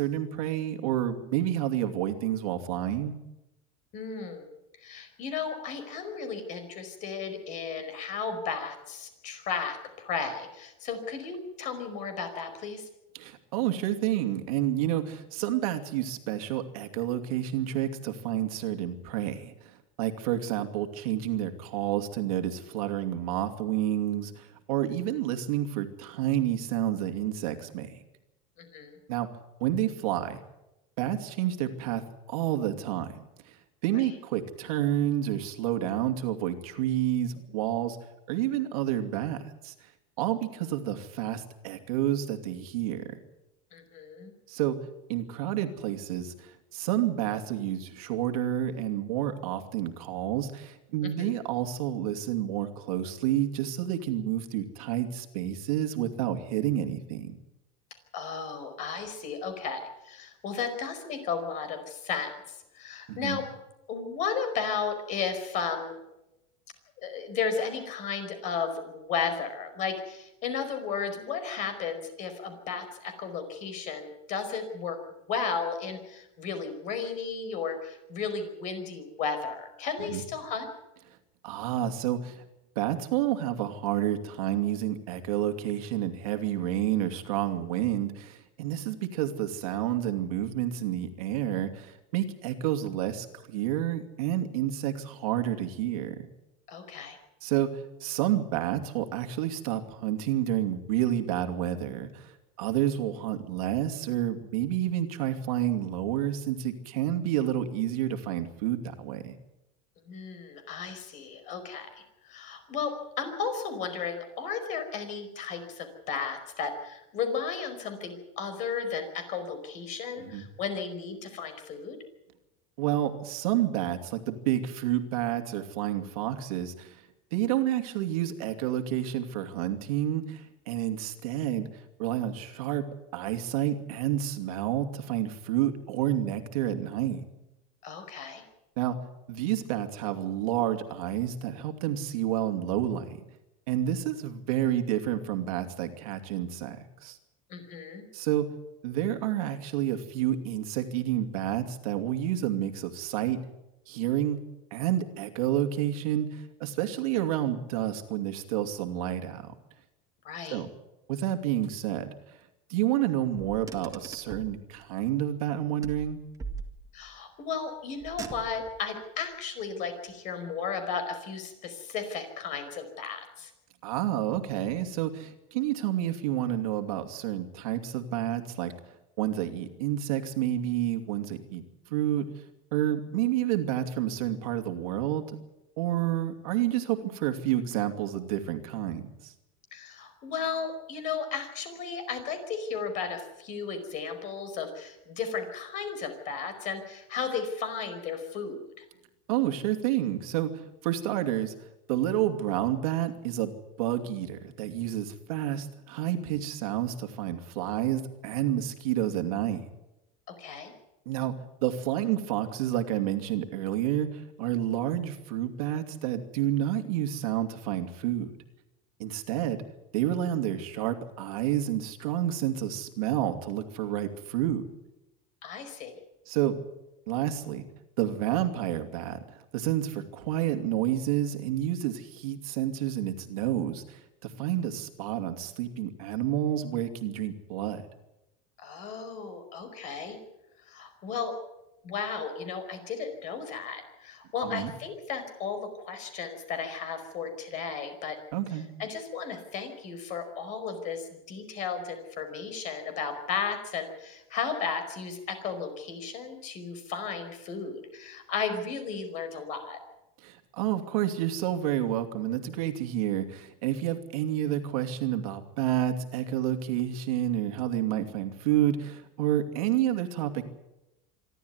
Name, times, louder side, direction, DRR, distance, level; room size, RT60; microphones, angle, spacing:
voice 1, 0.0-3.1 13.1-28.0 29.1-29.3 29.6-30.4 31.0-32.0 32.3-33.6 33.8-38.0 38.3-39.7 40.2-43.0 44.5-44.8 45.1-57.4 63.1-63.4 80.1-80.2 81.4-82.4 82.8-96.1 97.4-102.3 102.6-109.4 120.2-120.5 122.8-127.0 127.3-132.9 133.1-137.2 138.8-139.0 139.3-143.2 143.7-147.2 148.1-148.5 148.8-153.4 153.9-154.4 154.7-159.5 160.5-160.7 161.1-162.1 162.7-166.2 173.8-178.7 179.2-181.6 181.9-182.3 182.7-185.4 185.8-189.3 199.3-201.5 201.9-209.7 211.1-211.4 211.6-218.4 219.0-219.6 219.9-224.7 226.3-226.6 227.1-227.7 228.0-229.2 229.5-237.8 244.4-244.7 248.3-248.7 260.2-270.4, right 12 dB, 90° right, 6 dB, 2.7 m, -29 dB
voice 2, 3.9-4.5 4.8-12.9 28.6-28.9 33.9-34.1 43.7-44.3 51.0-51.3 58.1-63.5 63.9-66.0 67.0-80.7 96.7-97.2 110.1-111.9 112.2-122.0 137.8-138.4 147.5-148.1 160.3-160.7 166.9-173.5 189.7-198.8 210.3-210.7 225.4-226.0 238.6-240.2 240.7-241.3 241.8-248.2 248.8-259.8, left 6 dB, 45° left, 8 dB, 5.0 m, -34 dB
Car, 163.4-164.6 165.8-167.1 168.0-168.8, right 5 dB, 20° right, 2.0 m, -41 dB
26.0 x 13.0 x 9.6 m, 0.93 s
supercardioid pair, 150°, 18 cm